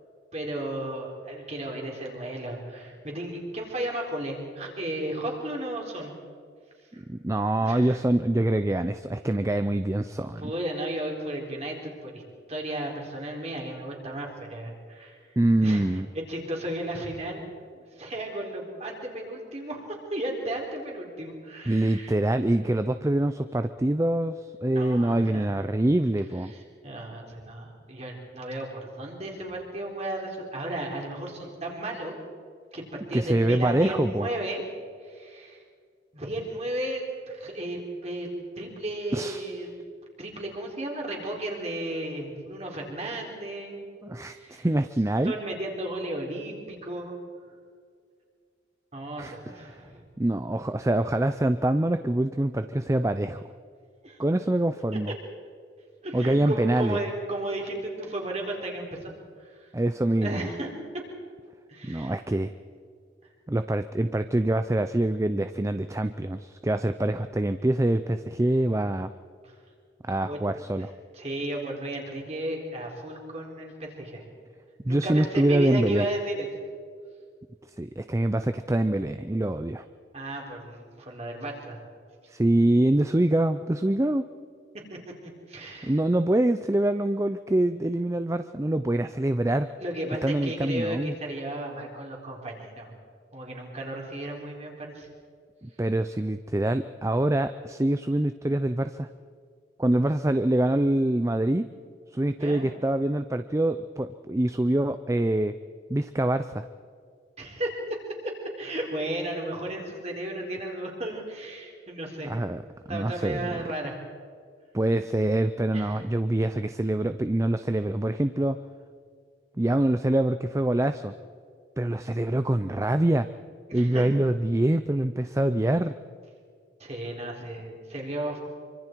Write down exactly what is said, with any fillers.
pero eh, quiero ver ese duelo. Me tin- ¿Quién falla más goles? Eh, ¿Höjlund o Son? No, yo son, yo creo que gane eso. Es que me cae muy bien Son. Puta, no, yo voy por el United por historia personal mía que me gusta más, pero Mm, es chistoso que la final sea con los antepenúltimos y ante antepenúltimos. literal. Y que los dos perdieron sus partidos. Eh, no, No, ahí vienen ya. horrible, po. No, sí, no. Yo no veo por dónde ese partido pueda resultar. Ahora, a lo mejor son tan malos que el Que partido se ve termina diez parejo, po. nueve diez nueve eh, eh, triple, triple, ¿cómo se llama? Repóker de Bruno Fernández, ¿Te imagináis? son metiendo goles olímpicos. No, se- No, oja- o sea, ojalá sean tan malos que por último el partido sea parejo. Con eso me conformo. O que hayan como, como, penales. como dijiste tú, fue parejo hasta que empezó. Eso mismo. No, es que los part- el partido que va a ser así, yo creo que el de final de Champions, que va a ser parejo hasta que empiece y el P S G va a Put- jugar solo. Sí, yo por Luis Enrique a full con el P S G. Yo Nunca si no pensé en mi estuviera vida que iba a Dembélé, decir eso. sí, es que a mí me pasa que está Dembélé y lo odio. Ah, por, por lo del Barça. Sí, desubicado, desubicado. No, no puede celebrar un gol que elimina al Barça, no lo puede ir a celebrar Lo que pasa estando es en el que Camp creo que Nou. se le llevaba mal con los compañeros. Como que nunca lo recibieron muy bien, parece. Pero si literal ahora sigue subiendo historias del Barça. Cuando el Barça salió- le ganó al Madrid, subió una historia de que ¿Ya? estaba viendo el partido pu- y subió eh, Vizca Barça. Bueno, a lo mejor en su cerebro tiene algo, no sé. Ah, Está, no está medio sé, rara. puede ser, pero no, yo vi eso que celebró y no lo celebró. Por ejemplo, ya uno lo celebra porque fue golazo, pero lo celebró con rabia. Y yo ahí lo odié, pero lo empecé a odiar. Sí, no sé. Se vio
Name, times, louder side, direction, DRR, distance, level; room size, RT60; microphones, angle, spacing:
voice 1, 0.3-6.1 6.9-7.0 7.6-8.0 10.4-12.2 12.5-15.2 15.6-15.8 16.3-17.4 17.7-22.1 24.7-25.5 26.5-32.2 32.7-34.6 35.0-35.6 36.1-39.7 40.2-43.8 44.2-44.7 45.2-47.1 48.9-50.1 54.0-54.2 56.0-59.1 59.4-59.7 60.2-61.1 61.7-62.2 69.4-69.6 70.3-70.8 71.1-74.2 74.9-76.5 80.1-81.8 84.7-86.0 89.8-92.9 93.3-95.1 102.4-102.7 107.4-108.0 108.2-112.3 112.9-114.1 115.7-116.0 123.7-124.1 126.8-128.4, right 1 dB, 35° right, 0 dB, 4.0 m, -34 dB
voice 2, 7.1-10.5 15.4-16.1 21.7-26.5 33.1-34.3 39.1-39.5 44.0-45.3 49.2-49.3 50.2-53.4 54.2-55.1 56.1-57.0 59.7-60.5 61.8-62.5 63.5-69.1 70.0-70.9 74.8-76.1 77.8-79.8 82.3-84.3 85.8-89.7 90.2-91.1 95.6-99.1 99.8-101.7 102.1-105.5 105.9-106.6 112.3-112.6 112.9-113.6 114.7-118.6 119.6-121.1 121.8-123.3 123.7-125.9, right 1 dB, 15° right, 10 dB, 0.4 m, -25 dB
26.0 x 24.5 x 4.6 m, 2.1 s
head